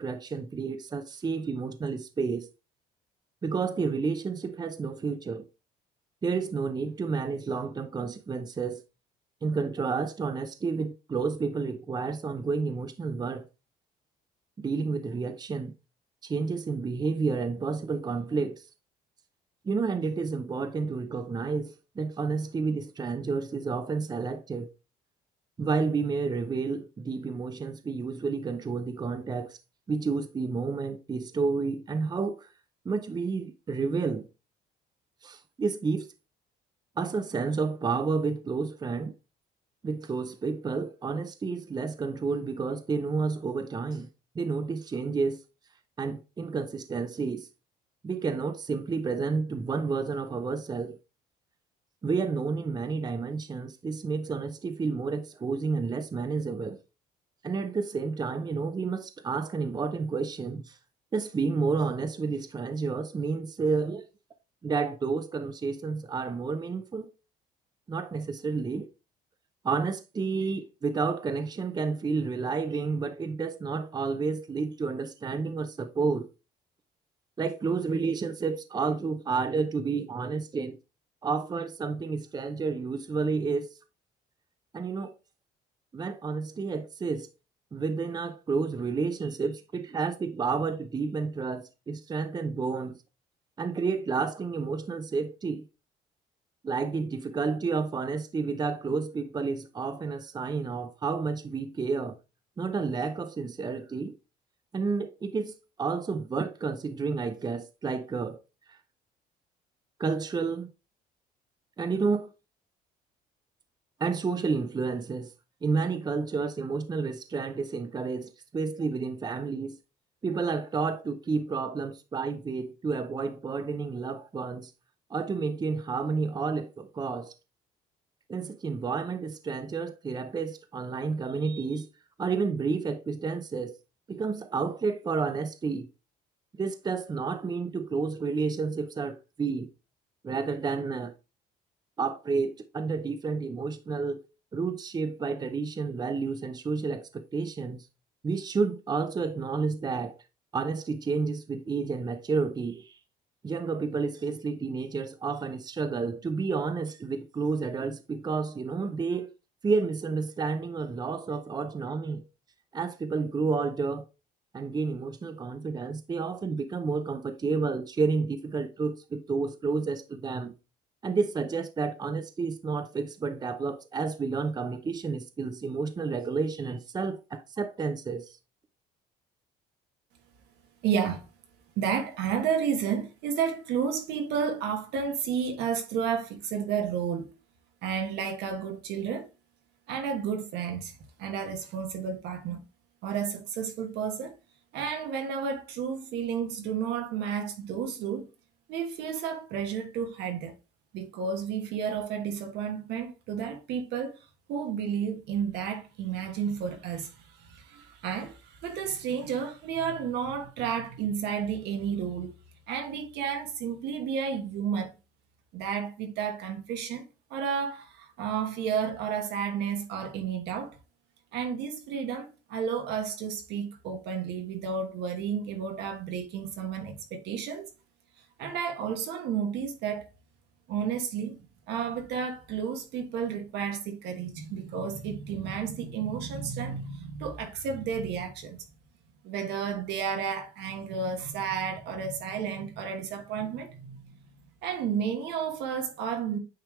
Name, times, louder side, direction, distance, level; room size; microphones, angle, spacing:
voice 1, 0.0-2.5 3.4-5.5 6.2-8.8 9.4-13.5 14.6-15.7 16.2-18.6 19.6-24.7 25.6-29.6 29.9-32.5 32.8-34.3 35.2-36.1 37.0-39.1 39.8-44.1 44.3-45.4 46.0-47.5 48.0-51.0 52.0-56.8 57.4-60.8 61.1-64.0 64.6-67.1 67.9-68.9 69.6-76.3 77.4-80.8 81.2-83.7 84.7-85.1 85.9-87.3 87.7-93.0 93.6-95.7 96.6-102.2 102.6-104.1 104.7-108.4 110.0-110.7 111.8-112.3 114.0-115.3 115.6-119.8 120.2-124.7 125.1-127.3 128.3-131.9 132.2-133.7 134.1-135.9 136.6-139.7 140.2-141.1 142.0-144.2 144.5-147.9 148.2-150.2 150.5-153.0 153.4-159.3 159.6-162.2 162.7-164.1 164.5-170.5 171.0-178.3, right 4 dB, 25° right, 0.6 m, -30 dB
voice 2, 180.8-181.3 181.8-187.3 187.8-189.3 189.9-192.6 193.0-194.3 194.7-198.3 198.7-200.5 200.9-204.1 204.5-212.3 212.7-214.9 215.5-217.0 217.3-220.8 221.3-227.7 228.4-230.1 230.7-231.4 231.7-238.6 239.2-244.3 244.6-246.4, right 7 dB, 85° right, 1.4 m, -32 dB
9.0 x 3.4 x 3.2 m
cardioid pair, 110°, 17 cm